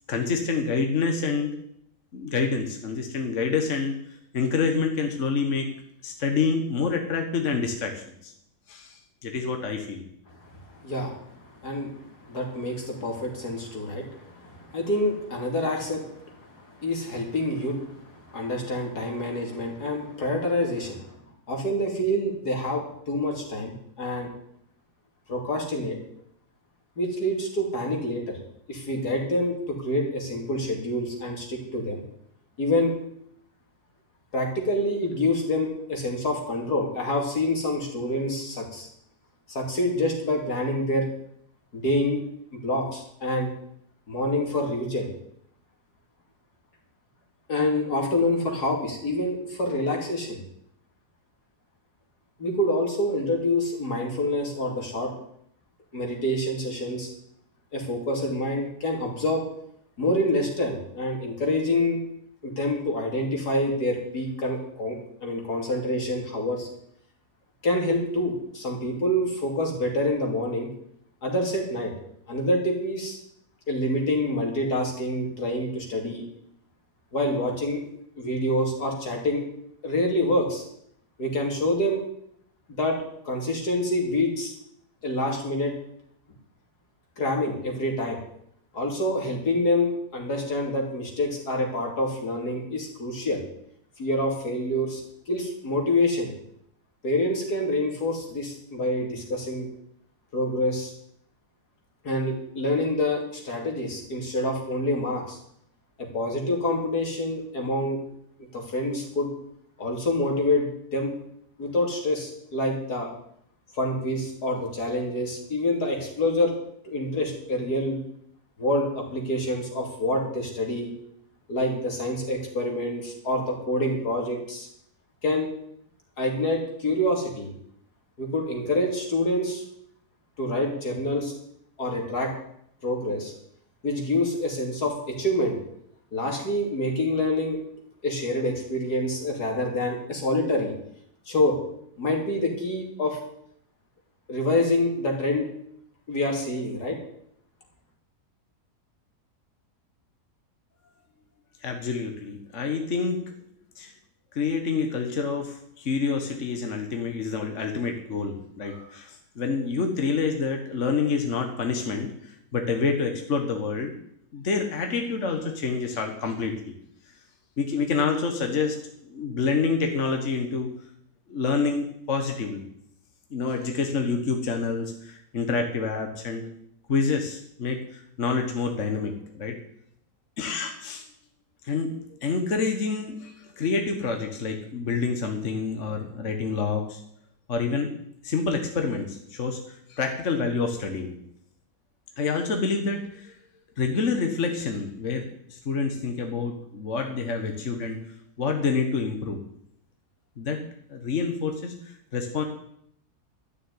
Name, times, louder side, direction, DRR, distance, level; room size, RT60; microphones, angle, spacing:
voice 1, 0.1-1.6 2.1-5.7 6.0-8.3 8.7-10.0 151.6-153.4 153.8-153.9 154.3-163.9 164.3-166.7 167.6-170.7 171.3-172.7 173.3-176.5 176.9-179.6 180.4-181.1 181.6-181.9 182.2-187.0 187.5-187.9 188.2-191.1 192.2-193.3 193.8-198.0 198.4-199.4 200.4-200.6 200.9-201.7 202.1-202.4, left 5 dB, 50° left, 4 dB, 1.5 m, -27 dB
voice 2, 10.7-21.1 21.5-24.3 25.3-26.0 27.0-28.4 28.7-32.0 32.6-32.9 34.3-38.9 39.5-41.1 41.7-42.2 42.5-43.5 44.1-45.1 47.5-50.4 52.4-55.1 55.9-57.1 57.7-59.4 60.0-62.0 62.4-66.7 67.6-70.7 71.2-71.9 72.3-73.2 73.7-76.2 77.1-77.8 78.2-79.4 79.8-80.6 81.2-82.0 82.7-83.0 83.2-84.5 85.0-85.7 87.2-88.2 88.7-93.4 94.0-95.0 95.3-96.3 97.0-99.7 100.3-100.9 102.0-105.4 106.0-108.0 108.4-109.3 109.8-111.1 111.6-113.1 113.7-116.5 116.8-118.0 118.6-120.9 121.5-124.7 125.2-125.5 126.2-127.5 128.2-129.6 130.4-131.3 131.8-132.3 132.8-133.3 133.8-135.6 136.1-137.6 138.0-140.7 141.3-141.6 142.0-143.2 144.3-145.5 146.1-147.0, left 1 dB, 70° left, 0 dB, 3.5 m, -27 dB
12.5 x 6.8 x 9.4 m, 0.70 s
omnidirectional pair, 1.7 m